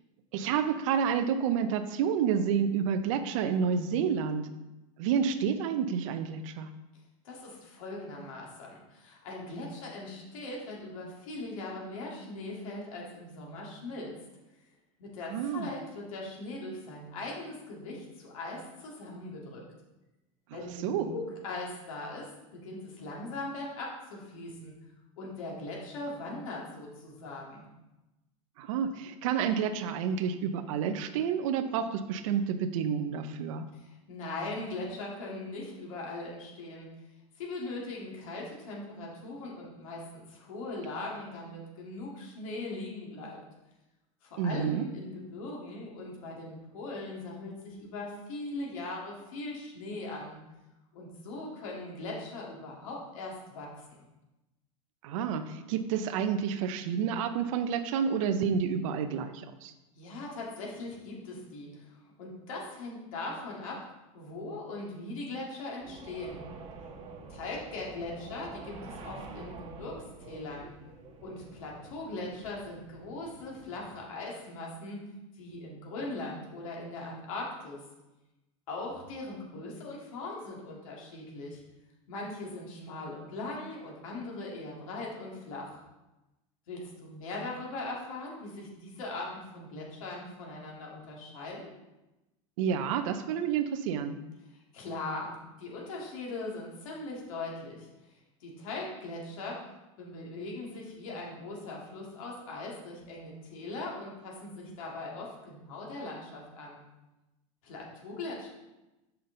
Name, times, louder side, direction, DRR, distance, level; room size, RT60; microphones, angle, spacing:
voice 1, 0.3-4.5 5.0-6.7 15.3-15.7 20.8-21.1 28.6-33.7 44.4-44.8 55.0-59.7 92.6-94.2, right 7 dB, 70° right, 10 dB, 0.7 m, -29 dB
voice 2, 7.2-14.2 15.0-19.6 20.5-24.7 25.2-27.6 33.7-36.9 37.4-43.4 44.2-50.4 50.9-54.0 60.0-63.9 64.1-66.5 67.3-70.7 71.2-75.0 75.4-77.8 78.7-81.6 82.1-85.8 86.7-91.7 94.5-97.9 98.4-99.6 100.0-106.8 107.6-108.5, left 2 dB, 80° left, -2 dB, 2.2 m, -40 dB
sound 1, 65.8-73.8, right 3 dB, 35° right, 1.3 m, -47 dB
5.8 x 5.4 x 3.8 m, 1.0 s
supercardioid pair, 115°, 17 cm